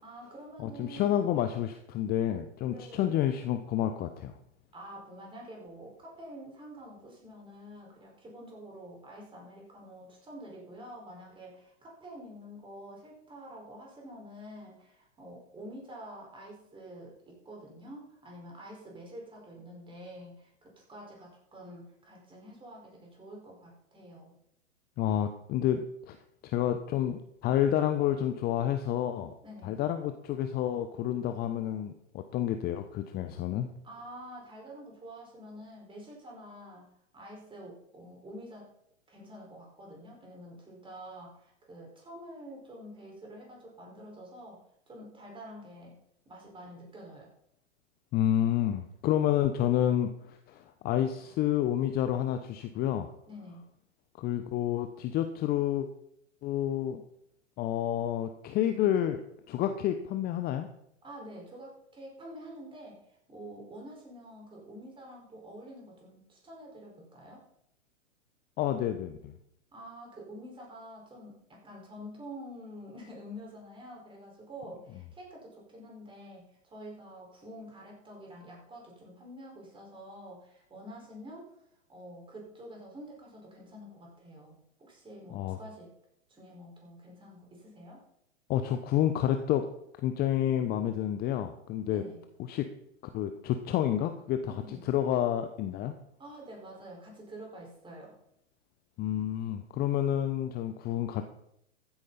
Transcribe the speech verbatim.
아, 어, 좀 그러면은, 시원한 거 마시고 싶은데 좀 추천 좀 네네. 해주시면 고마울 것 같아요. 아, 뭐 만약에 뭐 카페인 상관없으시면은 그냥 기본적으로 아이스 아메리카노 추천드리고요. 만약에 카페인 있는 거 싫다라고 하시면은 어, 오미자 아이스 있거든요. 아니면 아이스 매실차도 있는데 그 두 가지가 조금 갈증 해소하기 되게 좋을 것 같아요. 아, 근데 제가 좀 달달한 걸 좀 좋아해서 네네. 달달한 것 쪽에서 고른다고 하면은 어떤 게 돼요? 그 중에서는? 아, 달달한 거 좋아하시면은 매실차나 아이스 오, 오- 오미자 괜찮을 것 같거든요. 왜냐면 둘 다 그 청을 좀 베이스로 해가지고 만들어져서 좀 달달한 게 맛이 많이 느껴져요. 음, 그러면은 저는 아이스 오미자로 하나 주시고요. 네네. 그리고 디저트로 어, 케이크를 조각 케이크 판매하나요? 아, 네. 조각 케이크 판매하는데 뭐 원하시면 그 오미자랑 또 어울리는 거 좀 추천해 드려 볼까요? 아, 네네네. 아, 그 오미자가 좀 약간 전통 음료잖아요. 그래가지고 케이크도 좋긴 한데 저희가 구운 가래떡이랑 약과도 좀 판매하고 있어서 원하시면 어, 그쪽에서 선택하셔도 괜찮을 것 같아요. 혹시 뭐 두 어, 가지 중에 뭐 더 괜찮은 거 있으세요? 어, 저 구운 가래떡 굉장히 마음에 드는데요. 근데 네네. 혹시 그 조청인가? 그게 다 같이 네네. 들어가 있나요? 아, 네, 맞아요. 같이 들어가 있어요. 음, 그러면은 저는 구운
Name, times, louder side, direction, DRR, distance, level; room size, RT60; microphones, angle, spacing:
voice 1, 0.0-1.3 2.7-3.2 4.7-24.4 29.4-29.8 33.8-36.8 37.1-38.7 39.1-44.6 44.9-46.0 46.2-47.3 53.3-53.6 61.0-67.4 69.7-81.5 81.9-85.9 86.3-88.0 91.9-92.2 94.5-94.8 96.2-98.2, equal, 15° right, -1 dB, 4.9 m, -47 dB
voice 2, 0.6-4.3 25.0-26.2 26.4-29.3 29.6-33.7 48.1-53.1 54.2-55.9 56.4-57.0 57.6-59.2 59.5-60.7 68.6-69.3 85.3-85.6 88.5-89.7 90.0-92.0 92.5-92.7 93.1-94.5 94.9-96.0 99.0-101.2, left 11 dB, 25° left, 8 dB, 0.8 m, -29 dB
14.5 x 9.9 x 4.1 m, 0.74 s
figure-of-eight pair, 110°, 37 cm